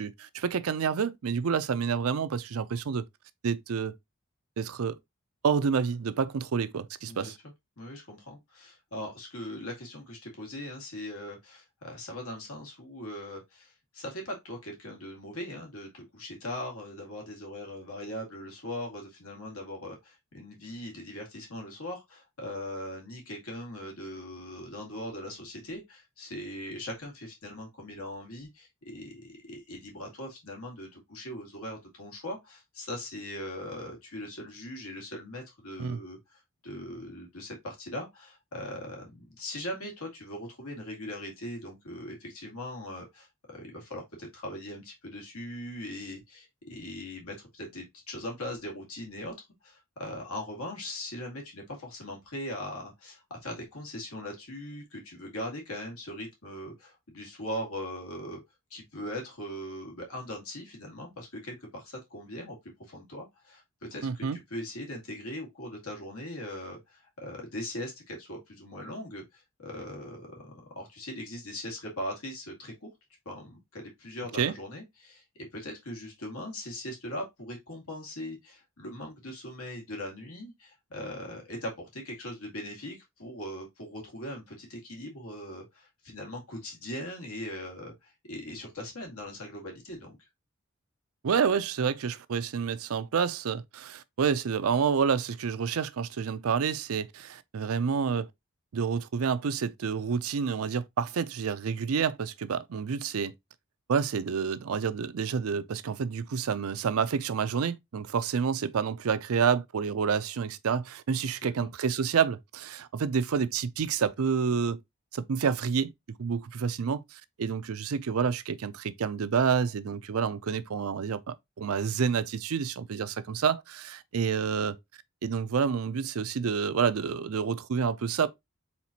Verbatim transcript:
je suis pas quelqu'un de nerveux, mais du coup, là, ça m'énerve vraiment parce que j'ai l'impression de d'être, heu, d'être, heu, hors de ma vie, de pas contrôler, quoi, ce qui se Bien passe. sûr, oui, oui, je comprends. Alors ce que la question que je t'ai posée, hein, c'est, heu heu, ça va dans le sens où, heu, ça fait pas de toi quelqu'un de mauvais, hein, de te coucher tard, heu, d'avoir des horaires, heu, variables le soir, heu, de finalement d'avoir, heu, une vie et des divertissements le soir, heu, ni quelqu'un, heu, de d'en dehors de la société. C'est chacun fait finalement comme il a envie et et et libre à toi finalement de te coucher aux horaires de ton choix. Ça c'est, heu, tu es le seul juge et le seul maître Mmh. de de de cette partie-là. Hem, si jamais toi tu veux retrouver une régularité donc heu, effectivement, heu heu, il va falloir peut-être travailler un petit peu dessus et et mettre peut-être des petites choses en place, des routines et autres. Heu, en revanche, si jamais tu n'es pas forcément prêt à à faire des concessions là-dessus, que tu veux garder quand même ce rythme, heu, du soir, heu, qui peut être, heu, bah, en dents de scie finalement parce que quelque part ça te convient au plus profond de toi. Peut-être que Mmh. tu peux essayer d'intégrer au cours de ta journée, heu heu, des siestes, qu'elles soient plus ou moins longues. Heu, alors tu sais, il existe des siestes réparatrices, heu, très courtes, tu peux en caler plusieurs dans la OK. journée et peut-être que justement ces siestes-là pourraient compenser le manque de sommeil de la nuit, heu et t'apporter quelque chose de bénéfique pour, heu, pour retrouver un petit équilibre, heu, finalement quotidien et heu et et sur ta semaine dans sa globalité donc. Ouais, ouais, c'est vrai que je pourrais essayer de mettre ça en place, heu, ouais, c'est de vraiment, voilà, c'est ce que je recherche quand je te viens de parler, c'est vraiment, heu, de retrouver un peu cette, heu, routine, on va dire parfaite, je veux dire régulière parce que, bah, mon but c'est, voilà, c'est de on va dire de déjà de parce qu'en fait, du coup, ça me ça m'affecte sur ma journée, donc forcément, c'est pas non plus agréable pour les relations et cetera. Même si je suis quelqu'un de très sociable, en fait, des fois, des petits pics, ça peut ça peut me faire vriller, du coup, beaucoup plus facilement. Et donc, heu, je sais que voilà, je suis quelqu'un de très calme de base et donc, heu, voilà, on me connaît pour, on va dire, bah, pour ma zen attitude, si on peut dire ça comme ça. Et heu et donc voilà, mon but, c'est aussi de voilà, de de retrouver un peu ça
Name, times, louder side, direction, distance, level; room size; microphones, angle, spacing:
voice 1, 0.0-3.0 3.4-4.0 4.6-5.0 5.4-7.3 35.8-36.0 64.0-64.4 74.4-74.5 91.2-98.3 98.7-103.3 103.9-114.8 115.1-115.9 116.2-124.8 125.2-128.3, right 6 dB, 85° right, 0.5 m, -28 dB
voice 2, 7.0-7.3 7.8-58.4 58.7-62.6 62.9-63.6 63.9-72.9 73.3-90.2 111.4-111.7, left 1 dB, 85° left, 2.2 m, -40 dB
4.3 x 4.1 x 2.8 m
head